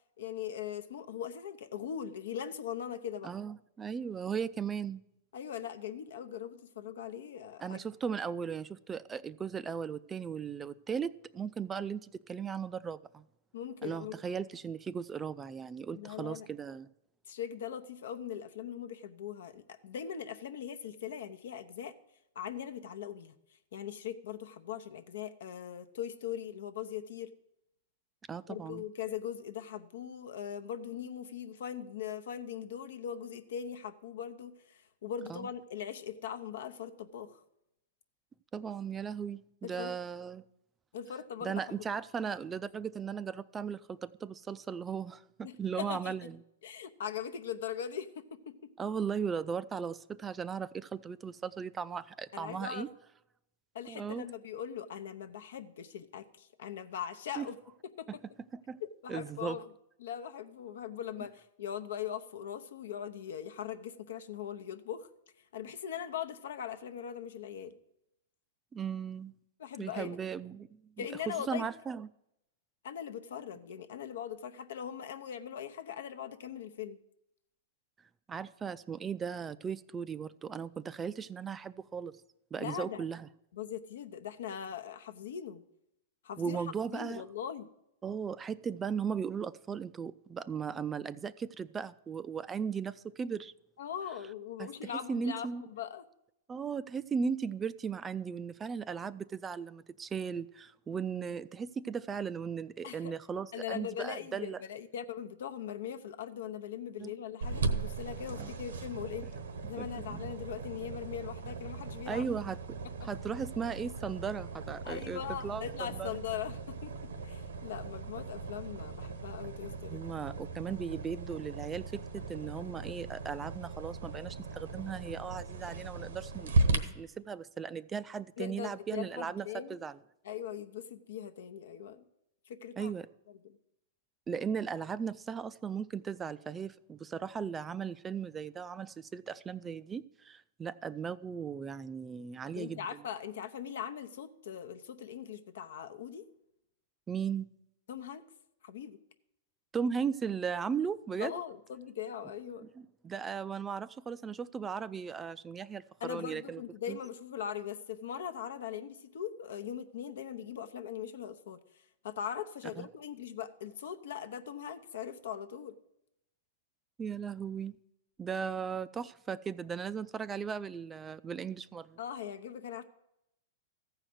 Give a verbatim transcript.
يعني آآ اسمه هو أساسًا ك غول، غيلان صغننة كده بقى. آه، أيوه وهي كمان. أيوه، لأ جميل أوي جرّبوا تتفرّجوا عليه أنا ع شُفته من أوله، يعني شُفت أ الجزء الأول والتاني وال والتالت، ممكن بقى اللي أنتِ بتتكلّمي عنه ده الرابع. أنا ممكن، ما ممكن. تخيّلتش إن في جزء رابع يعني، قُلت لا، لا، خلاص لأ. كده شريك ده لطيف أوي من الأفلام اللي هُم بيحبوها، الأ دايمًا الأفلام اللي هي سلسلة يعني فيها أجزاء، عندي أنا بيتعلّقوا بيها، يعني شريك برضه حبّوه عشان أجزاء، آآ Toy Story اللي هو باز يطير. آه طبعًا. برضه كذا جزء ده حبّوه، آآ برضه نيمو في find finding dory اللي هو الجزء التاني حبّوه برضه، وبرضه آه. طبعًا العشق بتاعهم بقى الفار الطبّاخ. طبعًا يا لهوي! الفار ده الفار ده الطبّاخ ده أنا أنتِ حاجة عارفة أنا لدرجة إن أنا جرّبت أعمل الخلطبيطة بالصلصة اللي هو اللي هو عملها دي. عجبتِك للدرجة دي؟ آه والله، ولو دَوَرت على وصفتها عشان أعرف إيه الخلطبيطة بالصلصة دي طعمها ح أنا عايزة طعمها إيه. أعرف الحتّة آه. لمّا بيقول له: "أنا ما باحبش الأكل، أنا باعشقه." باحبه بالضبط. أوي، لا باحبه، باحبه لمّا يقعد بقى يقف فوق راسه ويقعد ي يحرّك جسمه كده عشان هو اللي يطبخ، أنا باحس إن أنا اللي باقعد أتفرّج على أفلام يا رضا مش العيال. إمم. باحب بيحب يعني كإن أنا خصوصًا والله عارفة أنا اللي باتفرّج، يعني أنا اللي باقعد أتفرّج حتى لو هُم قاموا يعملوا أي حاجة، أنا اللي باقعد أكمّل الفيلم. عارفة اسمه إيه ده Toy Story برضه، أنا ما كنت تخيّلتش إن أنا هاحبه خالص لا، بأجزائه ده كلّها. باز يطير د ده إحنا حافظينه، حافظينه، وموضوع حافظينه بقى والله. آه، حتّة بقى إن هُم بيقولوا للأطفال أنتم ب أمّا أمّا الأجزاء كترت بقى و وأندي نَفْسه كِبِر. آه، وما بس بقوش تحسّي يلعبوا إن أنتِ بلعبهم بقى. آه، تحسّي إن أنتِ كبرتِ مع أندي، وإن فعلًا الألعاب بتزعل لمّا تتشال، وإن تحسّي كده فعلًا وإن ال إن خلاص أنا لمّا أندي بقى ده بالاقي ال بالاقي لعبة من بتوعهم مرمية في الأرض وأنا بالِم بالليل والّا حاجة، أبُص لها كده وافتكر الفيلم وأقول إيه، زمانها زعلانة دلوقتي إن هي مرمية لوحدها كده ما حدش بيلعب. أيوه، هت هتروح اسمها إيه الصندرة، هت أيوه، تطلعوا هنطلع الصندرة. الصندارة. لأ، مجموعة أفلام باحبها أوي Toy Story هُم ده. وكمان بي بيدّوا للعيال فكرة إن هُم إيه، أ ألعابنا خلاص ما بقيناش نستخدمها، هي آه عزيزة علينا وما نقدرش ن نس نسيبها، بس لأ ندّيها لحد تاني نقدر يلعب بيها، ندّيها لإن لحد الألعاب نَفْسها تاني بتزعل. أيوه، يتبسط بيها تاني أيوه، فكرة عظيمة أيوه. برضه. لإن الألعاب نَفْسها أصلًا ممكن تزعل، فهي ف بصراحة اللي عمل فيلم زي ده وعمل سلسلة أفلام زي دي، لأ دماغه يعني عالية أنتِ عارفة جدًا. أنتِ عارفة مين اللي عامل صوت الصوت الEnglish بتاع وودي؟ مين؟ توم هانكس حبيبِك. توم هانكس اللي عامله بجد؟ آه، الصوت بتاعه أيوه. ده أنا ما أعرفش خالص، أنا شُفته بالعربي عشان يحيى أنا الفخراني، برضه لكن ما كنت دايمًا شُفتوش باشوفه بالعربي، بس في مرّة اتعرض على إم بي سي تو يوم اتنين دايمًا بيجيبوا أفلام animation للأطفال، فاتعرض آه. فشغّلته English بقى، الصوت لأ ده توم هانكس عرفته على طول. يا لهوي! ده تحفة كده، ده أنا لازم أتفرّج عليه بقى بال بالEnglish مرّة. آه، هيعجبِك أنا عارفة.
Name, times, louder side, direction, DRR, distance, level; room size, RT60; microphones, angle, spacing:
voice 1, 0.2-3.3 5.3-7.8 13.5-14.2 15.9-16.5 17.3-21.9 22.3-23.4 23.7-27.3 28.5-37.4 39.6-39.9 40.9-41.8 45.4-46.1 46.6-48.7 52.3-52.9 53.7-57.6 57.8-58.2 58.8-59.7 60.0-65.1 65.5-67.8 69.6-70.2 71.0-71.7 72.8-77.0 82.6-83.0 83.5-85.6 86.2-86.6 86.9-87.7 93.8-96.1 102.8-103.2 103.5-109.3 109.7-112.2 114.8-120.0 128.4-129.8 130.2-132.0 132.5-132.9 133.3-133.4 142.6-146.3 147.9-148.2 148.6-149.0 151.2-152.7 156.0-161.6 162.0-165.8 172.0-172.8, left 9 dB, 75° left, 9 dB, 0.8 m, -40 dB
voice 2, 3.2-5.0 7.6-13.2 13.8-16.9 28.3-28.8 35.3-35.5 38.5-40.4 41.4-46.4 48.8-52.9 53.9-54.2 57.4-57.5 58.7-58.8 59.1-59.6 68.7-69.3 69.8-70.7 71.0-72.1 78.3-82.2 82.5-83.3 86.4-87.2 88.0-93.5 94.6-95.6 96.5-104.6 107.0-107.1 108.4-108.5 109.8-110.2 112.1-112.6 113.0-116.1 119.9-130.0 132.8-133.1 134.3-142.8 147.1-147.5 149.7-151.4 153.0-156.6 156.9-157.0 162.8-162.9 167.0-167.7 168.2-172.0, right 6 dB, 20° right, 15 dB, 0.3 m, -37 dB
sound 1, 107.4-126.8, right 3 dB, 90° right, 1.1 m, -37 dB
14.5 x 4.9 x 7.8 m, 0.83 s
hypercardioid pair, 130°, 0 cm